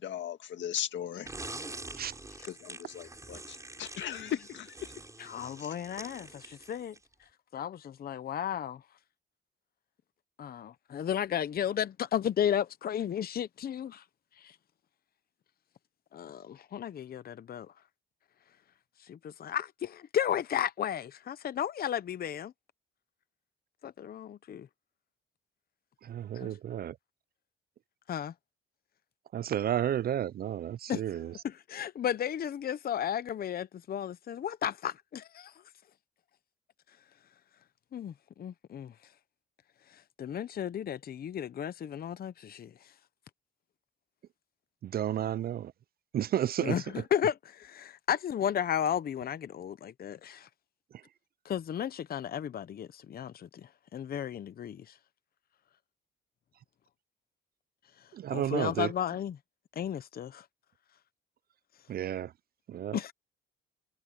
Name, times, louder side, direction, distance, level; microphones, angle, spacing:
voice 1, 0.0-1.3 2.4-4.9 5.6-5.7, left 10 dB, 70° left, 1.8 m, -38 dB
sound 1, 1.3-7.1, right 2 dB, 15° right, 4.4 m, -45 dB
voice 2, 5.2-6.9 7.5-8.8 10.4-14.0 14.4-14.5 16.1-17.7 19.1-22.5 23.8-24.7 26.3-26.5 28.1-28.3 30.9-31.0 31.4-35.5 37.9-38.9 40.2-42.7 46.6-50.5 51.4-53.5 53.9-54.8 58.3-59.4 59.8-60.4 62.9-63.1, left 9 dB, 50° left, 0.8 m, -34 dB
voice 3, 26.1-26.9 29.3-31.3 44.8-45.7 46.1-47.0 58.1-58.9 61.9-62.3 62.7-63.0, right 10 dB, 50° right, 0.4 m, -32 dB
cardioid pair, 90°, 20 cm